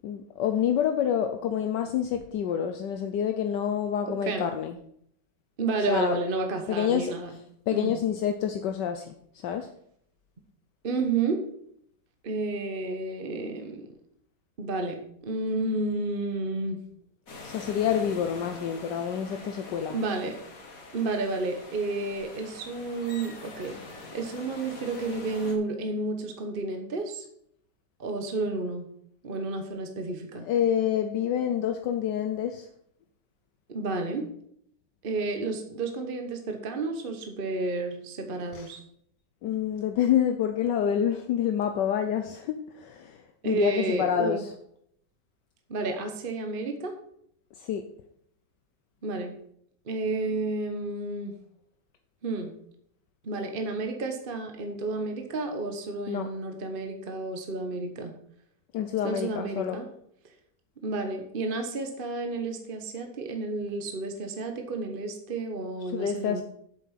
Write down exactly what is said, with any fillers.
omnívoro, pero como más insectívoros, en el sentido de que no va a comer okay. carne. Vale, o sea, vale, vale, no va a cazar pequeños, ni nada. Pequeños insectos y cosas así, ¿sabes? Uh-huh. Eh... Vale. Mm... O sea, sería herbívoro más bien, pero algún insecto se cuela. Vale, vale, vale. Eh, es un... Ok. ¿Es un mamífero que vive en, en muchos continentes? ¿O solo en uno? ¿O en una zona específica? Eh, vive en dos continentes. Vale. Eh, ¿Los dos continentes cercanos o súper separados? Mm, depende de por qué lado del, del mapa vayas. Diría eh, que separados. Uh, vale, ¿Asia y América? Sí. Vale. Eh, hmm. Vale, ¿en América está en toda América o solo en no. Norteamérica o Sudamérica? En Sudamérica, en Sudamérica solo. Vale, ¿y en Asia está en el este asiático, en el sudeste asiático, en el este o en Sudeste, Asia?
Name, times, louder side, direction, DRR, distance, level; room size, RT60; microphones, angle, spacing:
voice 1, 0.0-4.7 5.9-6.2 6.7-7.2 7.7-9.7 17.4-19.9 30.4-32.7 38.5-38.7 39.4-43.2 43.4-44.5 47.6-47.8 56.1-56.3 58.7-59.8 65.9-66.4, left 9 dB, 75° left, 7 dB, 1.3 m, -27 dB
voice 2, 4.1-4.5 5.6-7.3 7.7-8.0 10.8-11.4 12.2-13.9 14.6-16.8 19.9-20.4 20.9-23.7 24.1-27.2 28.0-28.9 29.2-30.5 33.7-34.3 35.0-38.8 43.4-44.4 45.7-46.9 49.0-49.3 49.9-51.4 52.2-52.5 53.2-58.1 59.0-59.9 60.8-66.4, right 3 dB, 35° right, 5 dB, 1.1 m, -31 dB
sound 1, 17.3-25.6, left 3 dB, 50° left, 2.0 m, -44 dB
8.4 x 7.5 x 5.8 m, 0.69 s
omnidirectional pair, 1.9 m